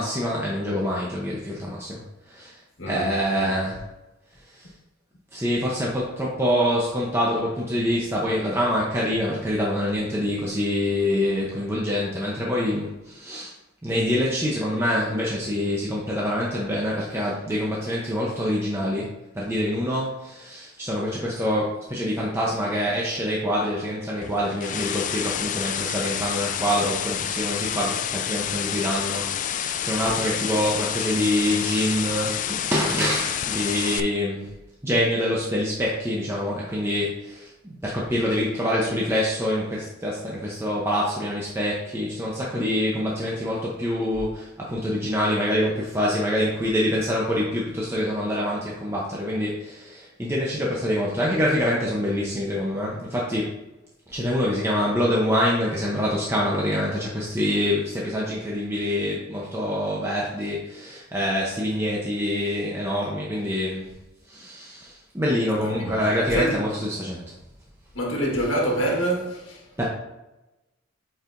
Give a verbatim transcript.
massima e non gioco mai giochi di difficoltà massima. Mm. Eh, sì, forse è un po' troppo scontato da quel punto di vista, poi la trama è carina, per carità non è niente di così coinvolgente, mentre poi nei D L C secondo me invece si, si completa veramente bene perché ha dei combattimenti molto originali. Per dire, in uno ci sono, c'è questa specie di fantasma che esce dai quadri, entra nei quadri, quindi di colpirlo appunto mentre sta entrando nel quadro, oppure si scrivono così qua perché non sono di danno. C'è un altro che è tipo una specie di gin, di genio dello, degli specchi, diciamo, e quindi per colpirlo devi trovare il suo riflesso in, questa, in questo palazzo pieno di specchi. Ci sono un sacco di combattimenti molto più appunto originali, magari con più fasi, magari in cui devi pensare un po' di più piuttosto che non andare avanti a combattere, quindi i D L C li ho apprezzati molto, anche graficamente sono bellissimi secondo me. Infatti ce n'è uno che si chiama Blood and Wine che sembra la Toscana praticamente, c'è questi, questi paesaggi incredibili, molto verdi, eh, sti vigneti enormi, quindi bellino comunque, graficamente è molto soddisfacente. Ma tu l'hai giocato per? Beh.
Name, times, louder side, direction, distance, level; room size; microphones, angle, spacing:
voice 1, 0.0-2.6 2.9-3.9 4.5-4.7 5.3-13.6 13.8-34.5 34.8-53.6 54.1-63.9 64.3-67.2 69.8-69.9, equal, 15° right, 0.8 m, -25 dB
voice 2, 2.8-3.6 65.5-66.0 66.3-66.7 67.9-69.7, right 1 dB, 65° left, 1.5 m, -26 dB
sound 1, 24.2-34.0, left 9 dB, 40° left, 0.3 m, -29 dB
8.6 x 4.6 x 2.6 m
head